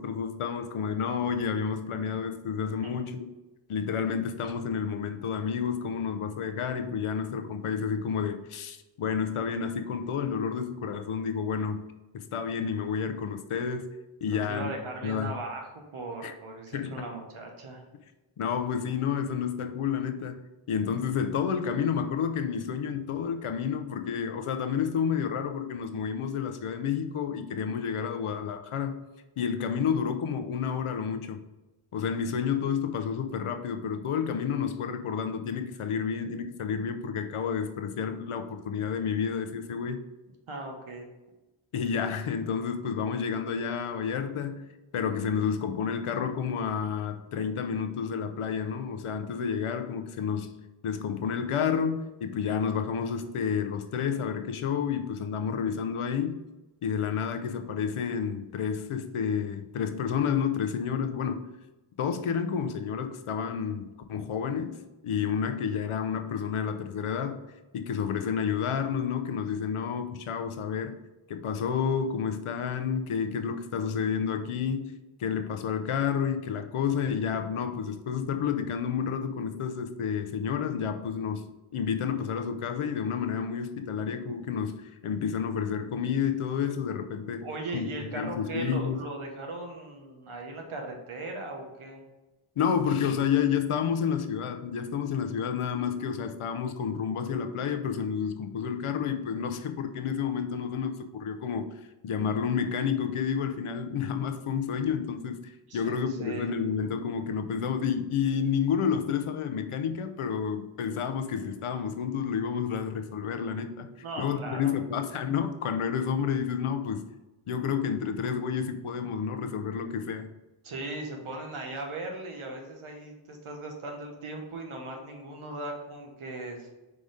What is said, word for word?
Los dos estábamos como de, no, oye, habíamos planeado esto desde hace mucho. Literalmente estamos en el momento de amigos, ¿cómo nos vas a dejar? Y pues ya nuestro compa dice así como de, bueno, está bien, así con todo el dolor de su corazón, digo, bueno, está bien y me voy a ir con ustedes. Y Los iba a ya, dejar bien nada. abajo por, por irse con la muchacha. No, pues sí, no, eso no está cool, la neta. Y entonces en todo el camino, me acuerdo que en mi sueño, en todo el camino, porque, o sea, también estuvo medio raro porque nos movimos de la Ciudad de México y queríamos llegar a Guadalajara. Y el camino duró como una hora a lo mucho. O sea, en mi sueño todo esto pasó súper rápido, pero todo el camino nos fue recordando, tiene que salir bien, tiene que salir bien porque acabo de despreciar la oportunidad de mi vida, decía ese güey. Ah, ok. Y ya, entonces pues vamos llegando allá a Vallarta, pero que se nos descompone el carro como a treinta minutos de la playa, ¿no? O sea, antes de llegar como que se nos descompone el carro y pues ya nos bajamos este, los tres a ver qué show y pues andamos revisando ahí y de la nada que se aparecen tres, este, tres personas, ¿no? Tres señoras, bueno, dos que eran como señoras que estaban como jóvenes y una que ya era una persona de la tercera edad y que se ofrecen a ayudarnos, ¿no? Que nos dicen, no, pues chavos, a ver qué pasó, cómo están, qué, qué es lo que está sucediendo aquí, qué le pasó al carro y qué la cosa. Y ya, no, pues después de estar platicando un buen rato con estas este, señoras, ya pues nos invitan a pasar a su casa y de una manera muy hospitalaria como que nos empiezan a ofrecer comida y todo eso. De repente Oye, ¿y el invitan a carro sus qué? ¿Lo, hijos. lo dejaron ahí en la carretera o qué? No, porque, o sea, ya, ya estábamos en la ciudad, ya estamos en la ciudad, nada más que, o sea, estábamos con rumbo hacia la playa, pero se nos descompuso el carro y pues no sé por qué en ese momento no se nos ocurrió como llamarlo a un mecánico, ¿qué digo? Al final nada más fue un sueño, entonces yo Sí, creo que por eso en el sí. momento como que no pensamos, y, y ninguno de los tres sabe de mecánica, pero pensábamos que si estábamos juntos lo íbamos a resolver, la neta. No, Luego también eso claro. pasa, ¿no? Cuando eres hombre dices, no, pues yo creo que entre tres güeyes sí podemos, ¿no? Resolver lo que sea. Sí, se ponen ahí a verle y a veces ahí te estás gastando el tiempo y nomás ninguno da con que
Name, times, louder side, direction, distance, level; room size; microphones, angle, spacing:
voice 1, 0.0-3.3 3.7-14.7 15.0-15.3 16.2-16.3 16.7-17.1 18.4-20.4 20.7-29.0 29.4-31.4 31.9-40.0 41.7-44.7 44.9-50.5 50.8-56.4 56.8-61.5 62.0-67.4 67.7-71.0 71.3-87.5 87.7-87.9 88.1-89.0 92.6-113.9 114.2-117.1 117.5-120.3, left 7 dB, 90° left, 0.7 m, -30 dB
voice 2, 14.3-17.8 40.5-41.1 87.4-92.0 105.7-106.5 114.0-114.8 120.6-126.7, right 2 dB, 85° right, 1.2 m, -38 dB
4.9 x 4.0 x 4.9 m
wide cardioid pair, 85°, 49 cm